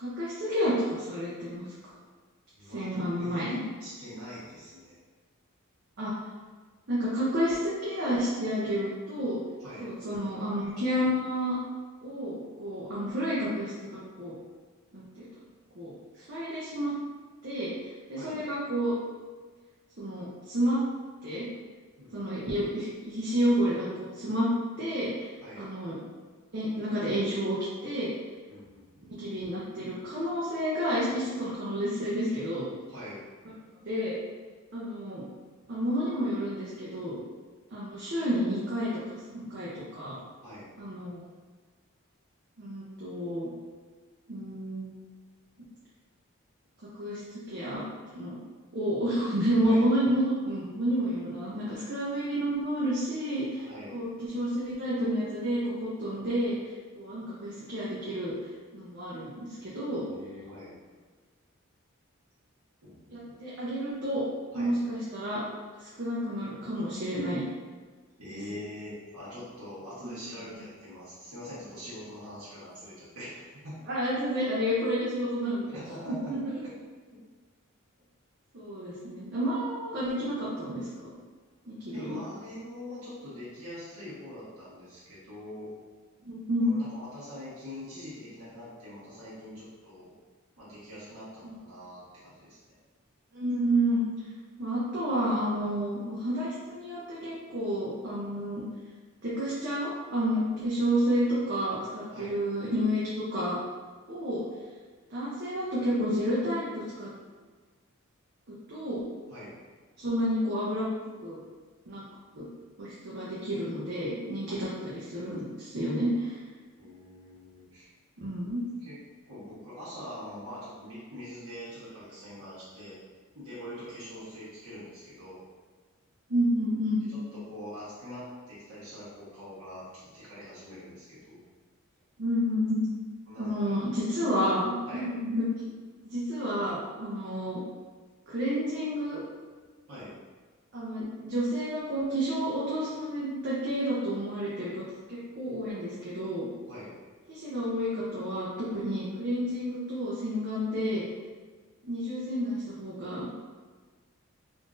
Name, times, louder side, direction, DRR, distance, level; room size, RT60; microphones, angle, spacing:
voice 1, 0.0-1.7 2.7-3.6 6.0-6.1 6.9-9.4 9.8-11.6 12.0-14.3 14.9-15.3 15.7-16.9 17.4-18.9 20.0-20.8 21.2-21.5 22.1-24.5 24.8-25.3 25.6-26.0 26.5-28.1 29.1-32.7 33.8-34.1 34.7-35.2 35.7-37.2 37.7-38.9 39.3-40.2 40.8-41.2 42.6-43.5 44.3-44.8 46.9-47.8 48.1-48.4 48.7-53.6 53.9-58.3 58.7-60.1 63.1-64.2 64.5-65.4 65.8-67.4 70.1-70.2 73.9-75.7 76.1-76.5 78.5-81.2 81.7-82.2 86.2-86.7 91.4-91.5 93.3-94.0 94.6-98.6 99.2-103.6 104.1-104.4 105.1-107.1 108.7-109.0 110.0-110.9 111.2-111.4 111.9-112.0 112.3-112.5 112.8-116.4 118.2-118.6 126.3-127.1 132.2-132.8 133.4-135.8 136.1-137.6 138.3-139.2 140.7-144.8 145.1-146.5 147.3-151.0 151.8-153.3, equal, 50° right, -7 dB, 0.6 m, -30 dB
voice 2, 2.6-5.0 9.6-9.9 18.2-18.4 22.0-22.5 25.4-25.9 28.5-29.2 32.9-33.2 40.4-40.6 49.6-49.8 53.6-54.0 60.0-60.7 62.8-63.4 64.5-64.8 68.2-73.8 75.7-76.3 81.9-85.7 86.6-90.1 90.6-92.7 102.1-102.4 109.3-109.5 114.5-114.7 116.8-117.9 118.8-119.0 119.3-123.0 123.3-125.4 127.1-131.4 133.3-133.9 134.8-135.1 139.9-140.1 146.7-146.9, left 1 dB, 90° right, -11 dB, 1.3 m, -44 dB
3.6 x 2.6 x 2.5 m, 1.4 s
head